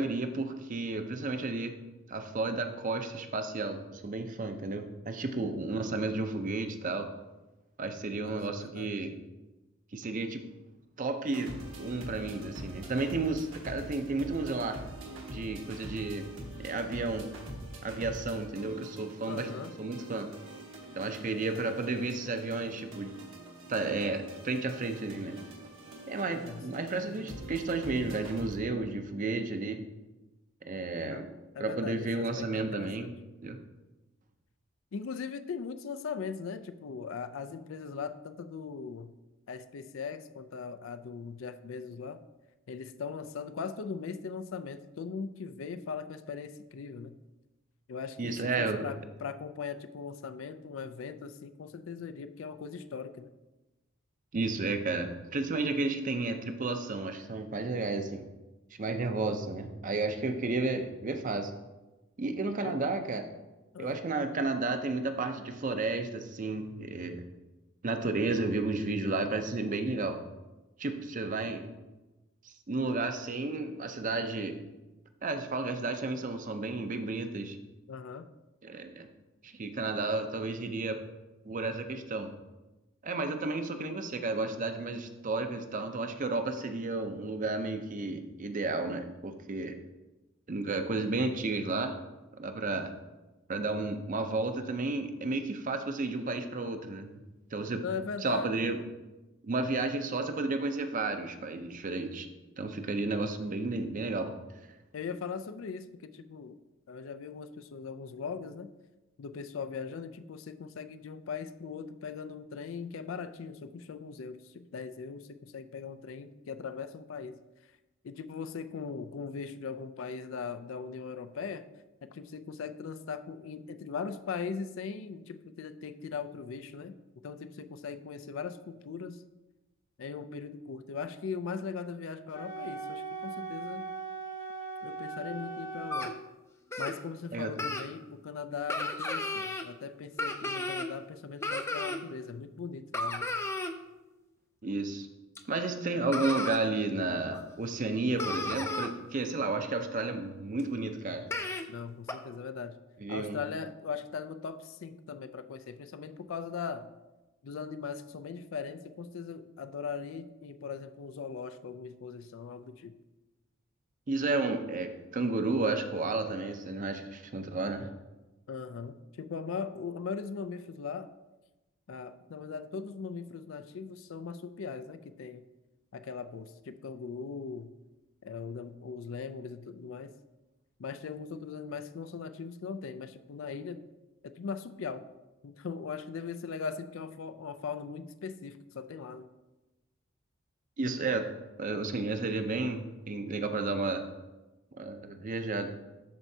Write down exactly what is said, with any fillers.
iria porque, principalmente ali, a Flórida, a costa espacial. Eu sou bem fã, entendeu? Mas, tipo, um lançamento de um foguete e tal. Acho que seria um Nossa, negócio que, que seria, tipo, top um pra mim, assim, né? Também tem museu, cara, tem, tem muito museu lá de coisa de é, avião, aviação, entendeu? Que eu sou fã, uhum. sou muito fã. Então acho que eu iria pra poder ver esses aviões, tipo, tá, é, frente a frente ali, né? É mais, mais pra essas questões mesmo, né? De museu, de foguete ali, é, pra é poder ver o lançamento também, entendeu? Inclusive tem muitos lançamentos, né? Tipo, a, as empresas lá, tanto do a SpaceX quanto a, a do Jeff Bezos lá, eles estão lançando, quase todo mês tem lançamento. Todo mundo que vê fala que é uma experiência incrível, né? Eu acho que isso é pra, pra acompanhar tipo um lançamento, um evento assim, com certeza eu iria, porque é uma coisa histórica, né? Isso, é, cara. Principalmente aqueles que têm é, tripulação, acho que são mais legais, assim. Os mais nervosos, né? Aí eu acho que eu queria ver, ver fácil. E, e no Canadá, cara, eu acho que no Canadá tem muita parte de floresta, assim, é, natureza, eu vi alguns vídeos lá, parece ser bem legal. Tipo, você vai num lugar assim, a cidade... É, eles falam que as cidades também são, são bem, bem bonitas. Uhum. É, acho que o Canadá talvez iria por essa questão. É, mas eu também sou que nem você, cara, eu gosto de cidades mais históricas e tal, então acho que a Europa seria um lugar meio que ideal, né? Porque tem coisas bem antigas lá, dá pra, pra dar um, uma volta também, é meio que fácil você ir de um país para outro, né? Então você, Não, é sei lá, poderia, uma viagem só você poderia conhecer vários países diferentes, então ficaria um negócio bem, bem legal. Eu ia falar sobre isso, porque tipo, eu já vi algumas pessoas, alguns vlogs, né? Do pessoal viajando, tipo, você consegue ir de um país para o outro pegando um trem que é baratinho, só custa alguns euros, tipo dez euros, você consegue pegar um trem que atravessa um país. E tipo, você com, com visto de algum país da, da União Europeia, é tipo, você consegue transitar com, entre vários países sem, tipo, ter, ter que tirar outro visto, né? Então, tipo, você consegue conhecer várias culturas em um período curto. Eu acho que o mais legal da viagem para a Europa é isso, eu acho que com certeza eu pensaria muito em ir para a Europa. Mas como você falou também, o Canadá é muito interessante. Eu até pensei que no Canadá, pensamento da natureza, é muito bonito lá, né? Isso. Mas tem algum lugar ali na Oceania, por exemplo? Porque, sei lá, eu acho que a Austrália é muito bonito, cara. Não, com certeza, é verdade. A Austrália, eu acho que tá no top cinco também pra conhecer, principalmente por causa da, dos animais que são bem diferentes. Eu com certeza adoraria ir, por exemplo, um zoológico, alguma exposição, algo do tipo. Isso é um é, canguru, acho que koala também, esses animais que estão lá, né? Aham. Tipo, a, ma a maioria dos mamíferos lá, ah, na verdade, todos os mamíferos nativos são marsupiais, né? Que tem aquela bolsa, tipo canguru, é, o, os lêmures e tudo mais. Mas tem alguns outros animais que não são nativos que não tem, mas tipo, na ilha é tudo marsupial. Então, eu acho que deve ser legal assim, porque é uma, uma fauna muito específica que só tem lá, né? Isso, é, o Oceania seria bem, bem legal para dar uma, uma viajada.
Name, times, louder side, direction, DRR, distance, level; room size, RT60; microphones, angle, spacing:
voice 1, 0.0-1.7 2.1-7.1 7.8-9.2 9.9-10.4 11.0-14.8 15.3-16.3 16.6-17.3 17.8-19.5 19.8-20.3 20.9-23.1 23.7-25.4 26.1-29.8 30.6-31.3 31.6-33.1 33.4-33.6 48.2-48.9 54.3-58.2 58.8-61.5 62.2-63.2 63.8-67.3 67.8-70.2 70.8-71.6 72.7-74.6 75.2-77.6 78.6-79.1 79.4-81.0 81.4-82.3 83.0-89.7 90.5-92.0 92.4-92.9 93.5-97.2 97.5-97.8 98.2-98.8 99.4-102.3 102.6-104.3 137.3-137.5 144.6-145.1 145.5-151.3 153.0-153.4 164.1-167.9 190.8-191.3 191.6-194.1 194.8-195.7, right 3 dB, 40° right, 7 dB, 0.6 m, -32 dB
voice 2, 5.3-6.1 8.2-8.9 19.3-19.7 26.4-26.6 27.0-27.3 31.0-31.2 31.5-33.1 34.9-39.1 39.5-42.2 42.7-47.2 47.9-53.3 59.1-59.3 62.6-62.8 63.7-64.0 77.9-78.3 97.8-98.6 104.9-106.6 106.9-108.7 109.2-117.4 118.0-121.6 122.0-126.9 127.2-129.2 130.0-133.9 134.8-136.2 136.8-143.3 151.7-152.8 153.1-156.9 157.4-162.9 168.5-171.1 171.9-175.4 175.9-177.7 178.2-180.1 180.8-183.8 184.2-185.0 185.4-189.3, left 5 dB, 75° left, 12 dB, 0.4 m, -39 dB
Cool Chill Beat Loop, 11.3-28.6, right 1 dB, 75° right, 1.5 m, -45 dB
Wind instrument woodwind instrument, 132.3-136.2, right 4 dB, 60° left, 0.8 m, -39 dB
sound 1, 135.9-136.1 136.7-136.9 137.6-137.8 138.7-139.6 140.2-140.9 141.4-142.0 142.9-143.7 145.4-145.5 146.1-146.6 147.3-147.4 147.8-147.9 148.2-148.9 150.6-150.7 151.3-151.6 152.1-152.2, left 2 dB, 15° left, 0.4 m, -33 dB
12.0 x 4.4 x 2.7 m, 1.1 s
head